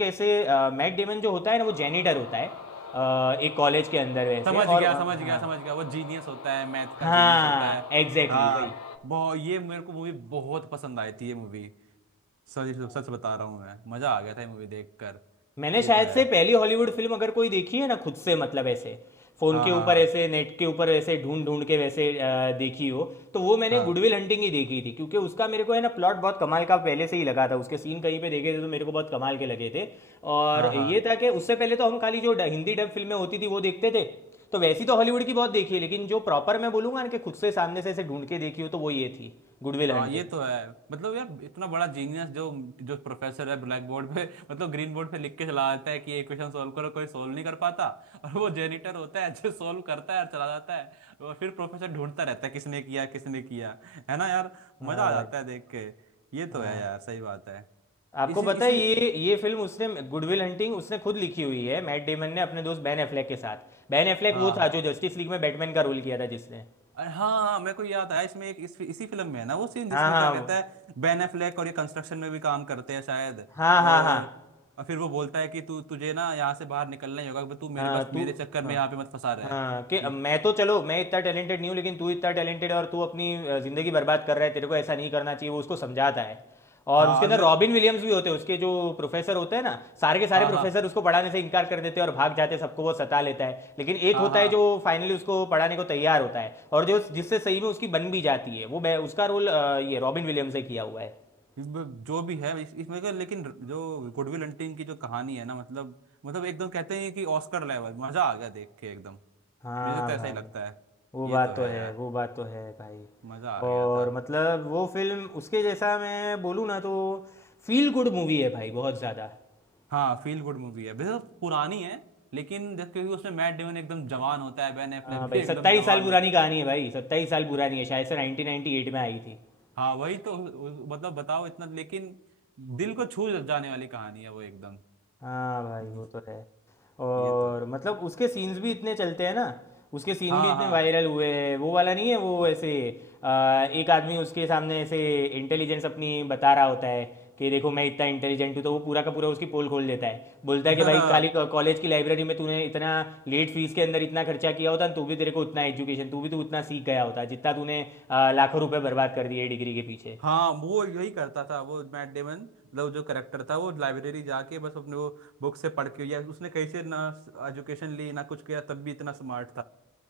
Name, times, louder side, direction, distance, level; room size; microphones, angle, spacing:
voice 1, 0.0-2.6 2.9-5.0 5.3-5.4 7.0-8.7 15.6-19.0 19.4-30.0 30.2-34.2 34.5-39.3 39.6-40.1 54.9-55.2 56.5-56.8 58.1-63.6 63.9-66.6 69.9-70.5 73.6-74.3 77.8-78.3 78.6-78.8 79.5-86.4 86.9-101.1 109.6-110.3 111.1-113.1 113.6-117.3 117.7-119.3 125.1-129.4 135.2-136.4 137.0-139.6 139.9-143.0 143.2-147.1 147.4-160.2, left 2 dB, 10° left, 0.3 m, -26 dB
sound 1, 1.6-9.0, left 5 dB, 70° left, 1.2 m, -41 dB
voice 2, 4.5-7.8 8.3-8.7 9.0-11.7 12.5-15.2 15.8-16.2 19.5-20.0 23.7-23.9 30.5-31.0 39.9-55.9 56.3-57.6 58.3-58.8 64.3-64.7 66.9-70.7 71.0-73.5 73.8-74.3 74.8-79.6 80.0-80.1 87.0-87.6 90.4-90.7 94.1-94.5 101.6-105.9 106.2-109.2 109.8-110.7 111.2-111.9 113.2-114.1 119.9-122.0 122.3-126.1 129.8-132.2 132.6-134.8 135.8-136.0 137.2-137.5 140.3-140.8 150.7-151.2 160.2-169.6, right 6 dB, 70° right, 0.4 m, -31 dB
25.5 x 11.5 x 3.0 m
head